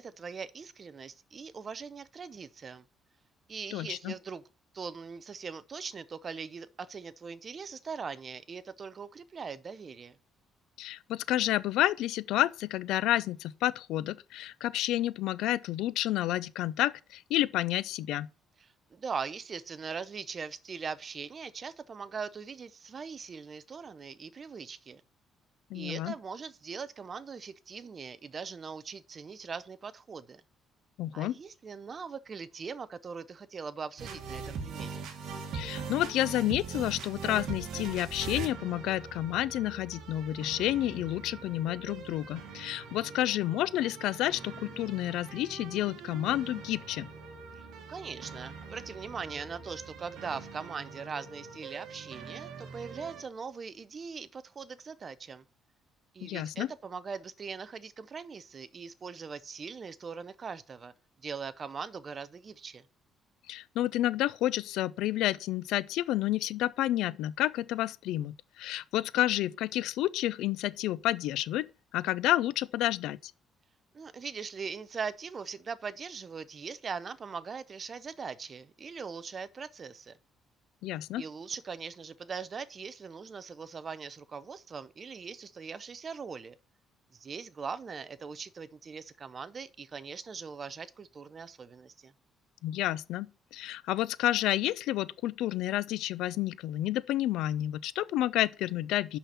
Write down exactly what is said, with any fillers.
это твоя искренность и уважение к традициям. И если Точно. вдруг тон не совсем точный, то коллеги оценят твой интерес и старания, и это только укрепляет доверие. Вот скажи, а бывают ли ситуации, когда разница в подходах к общению помогает лучше наладить контакт или понять себя? Да, естественно, различия в стиле общения часто помогают увидеть свои сильные стороны и привычки. И Поняла. это может сделать команду эффективнее и даже научить ценить разные подходы. А Ого. есть ли навык или тема, которую ты хотела бы обсудить на этом примере? Ну вот я заметила, что вот разные стили общения помогают команде находить новые решения и лучше понимать друг друга. Вот скажи, можно ли сказать, что культурные различия делают команду гибче? Конечно. Обрати внимание на то, что когда в команде разные стили общения, то появляются новые идеи и подходы к задачам. И ведь Ясно. это помогает быстрее находить компромиссы и использовать сильные стороны каждого, делая команду гораздо гибче. Но вот иногда хочется проявлять инициативу, но не всегда понятно, как это воспримут. Вот скажи, в каких случаях инициативу поддерживают, а когда лучше подождать? Ну, видишь ли, инициативу всегда поддерживают, если она помогает решать задачи или улучшает процессы. Ясно. И лучше, конечно же, подождать, если нужно согласование с руководством или есть устоявшиеся роли. Здесь главное– это учитывать интересы команды и, конечно же, уважать культурные особенности. Ясно. А вот скажи, а если вот культурные различия возникло недопонимание, вот что помогает вернуть доверие?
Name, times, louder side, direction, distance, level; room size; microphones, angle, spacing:
voice 1, 0.0-2.8 3.5-4.4 4.7-10.2 18.9-25.0 25.7-30.4 31.1-35.0 47.6-55.4 56.1-60.9 61.2-62.9 73.9-80.2 81.2-86.6 87.1-92.1, right 5 dB, 35° right, 0.6 m, -41 dB
voice 2, 3.7-4.1 10.8-18.3 25.7-26.1 31.0-31.4 35.5-47.1 56.2-56.7 63.5-73.3 80.8-81.2 92.6-99.2, left 14 dB, 90° left, 0.4 m, -30 dB
sound 1, 34.0-53.2, right 5 dB, 75° right, 1.5 m, -42 dB
5.9 x 5.6 x 6.8 m
cardioid pair, 125°, 0 cm